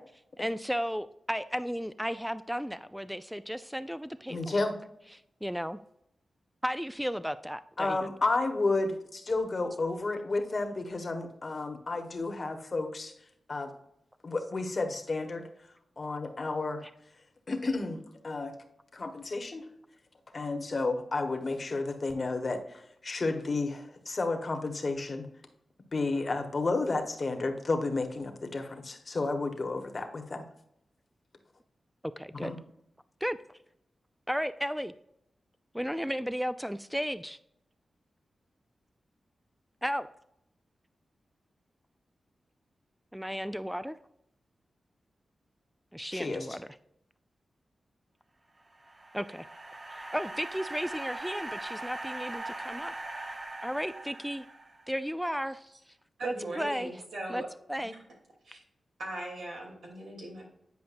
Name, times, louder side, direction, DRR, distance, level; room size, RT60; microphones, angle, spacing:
voice 1, 0.4-4.6 5.1-5.8 6.6-8.0 16.8-16.9 32.2-32.5 33.2-33.4 34.3-34.9 35.7-37.4 39.8-40.1 43.1-44.0 45.9-46.7 49.1-49.5 49.9-52.9 53.3-53.4 53.6-54.5 54.9-55.7 56.2-57.0 57.3-57.4 57.7-57.9, equal, ahead, 13 dB, 0.3 m, -34 dB
voice 2, 4.3-4.7 7.8-13.1 13.5-13.7 14.2-15.4 16.0-16.8 17.5-18.5 18.9-19.7 20.3-25.3 25.9-30.4 32.3-32.6 46.1-46.5, left 3 dB, 50° left, 6 dB, 1.2 m, -31 dB
sound 1, 48.6-55.0, right 2 dB, 40° right, 0.8 m, -41 dB
voice 3, 56.2-57.5 57.8-58.0 58.4-58.6 59.0-60.4, right 2 dB, 85° right, -3 dB, 2.9 m, -39 dB
9.5 x 5.1 x 2.5 m, 0.75 s
cardioid pair, 55°, 0 cm